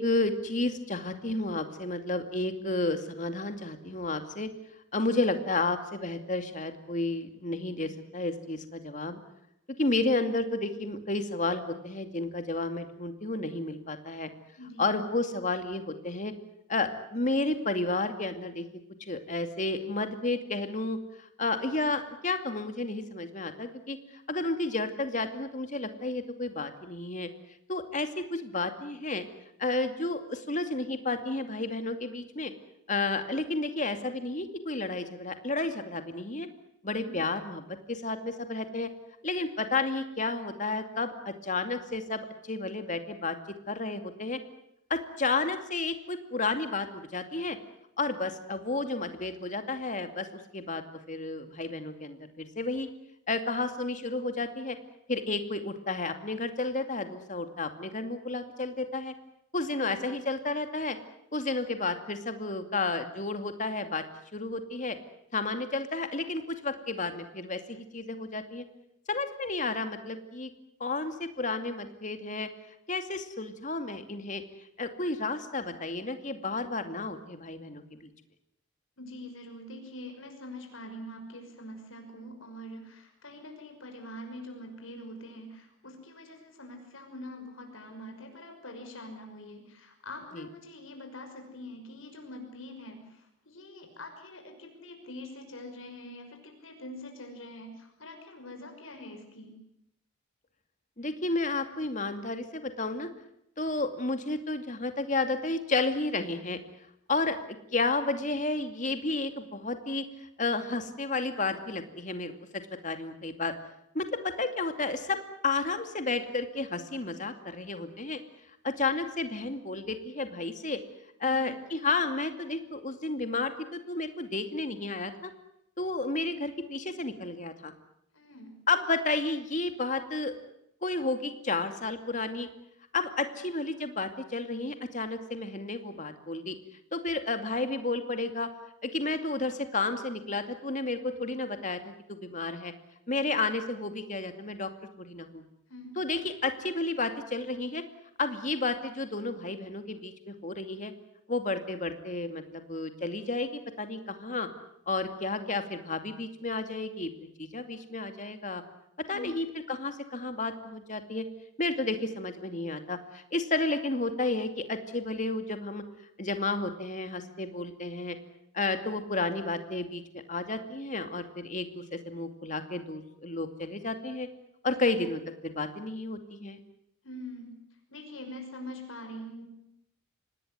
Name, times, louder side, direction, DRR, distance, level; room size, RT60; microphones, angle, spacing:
voice 1, 0.0-4.5 4.9-9.2 9.8-14.3 14.8-16.3 16.7-18.6 19.0-24.0 24.3-27.3 27.7-29.3 29.6-32.5 32.9-36.5 36.8-38.9 39.2-43.4 43.7-44.4 44.9-47.6 48.0-50.3 50.5-52.9 53.3-54.8 55.1-59.1 59.5-61.0 61.3-64.0 64.3-65.0 65.3-68.6 69.1-70.5 70.8-72.5 72.9-74.4 74.8-78.1 90.3-90.5 101.0-103.1 103.6-106.6 107.1-107.4 107.7-110.0 110.4-113.5 113.9-118.2 118.6-120.8 121.2-125.3 125.8-127.7 128.7-130.3 130.8-132.5 132.9-136.6 136.9-138.5 138.8-141.8 142.1-142.7 143.1-144.7 145.0-145.4 146.0-147.8 148.2-150.9 151.3-153.5 153.8-154.5 154.9-157.1 157.4-158.6 159.1-161.2 161.6-165.8 166.2-168.2 168.5-170.0 170.3-174.3 174.6-176.6, left 3 dB, 35° left, 8 dB, 2.4 m, -31 dB
voice 2, 14.6-14.9 37.0-37.2 59.7-59.9 79.0-99.6 121.2-121.5 128.1-128.5 145.7-146.0 159.1-159.3 174.7-174.9 177.0-177.5 177.9-179.4, left 1 dB, 75° left, 4 dB, 5.9 m, -44 dB
26.0 x 19.5 x 9.5 m, 0.78 s
head